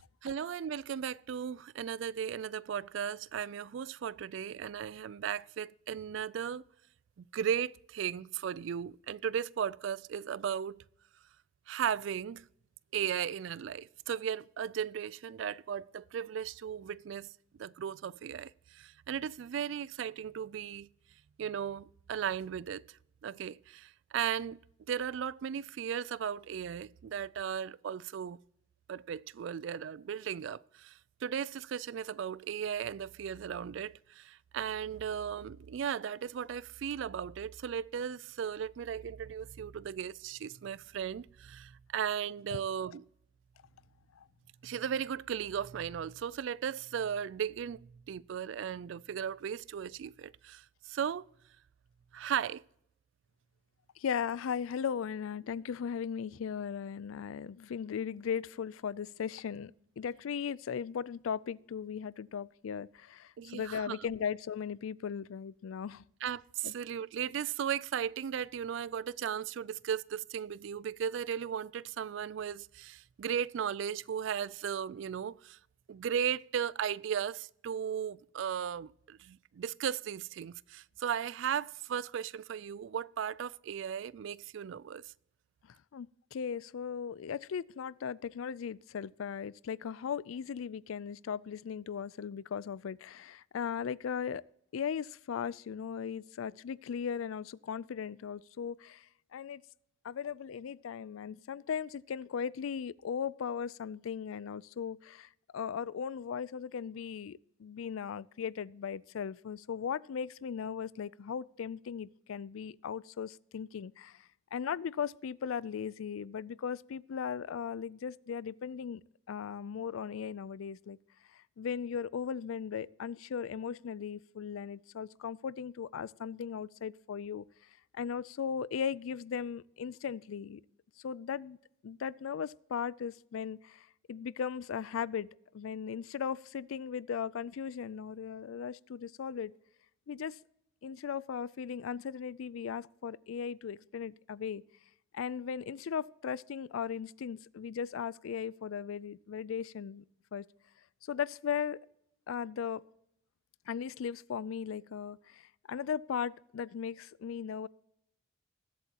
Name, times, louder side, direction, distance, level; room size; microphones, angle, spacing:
voice 1, 0.2-6.6 7.2-10.8 11.7-12.5 12.9-17.3 17.6-20.9 21.4-23.0 23.2-24.6 24.9-28.4 28.9-43.0 44.6-51.3 52.1-52.6 63.4-64.0 66.2-75.6 75.9-85.1, right 8 dB, 65° right, 0.3 m, -36 dB
voice 2, 54.0-66.0 66.6-66.7 85.7-94.4 94.7-99.1 99.3-99.6 100.0-121.0 121.3-127.4 127.9-130.6 131.0-131.6 131.8-135.3 135.5-139.5 140.1-140.4 140.8-144.6 145.1-150.0 150.3-150.4 151.1-151.8 152.3-152.8 153.7-157.7, left 7 dB, 80° left, 0.4 m, -37 dB
20.5 x 8.3 x 2.9 m
head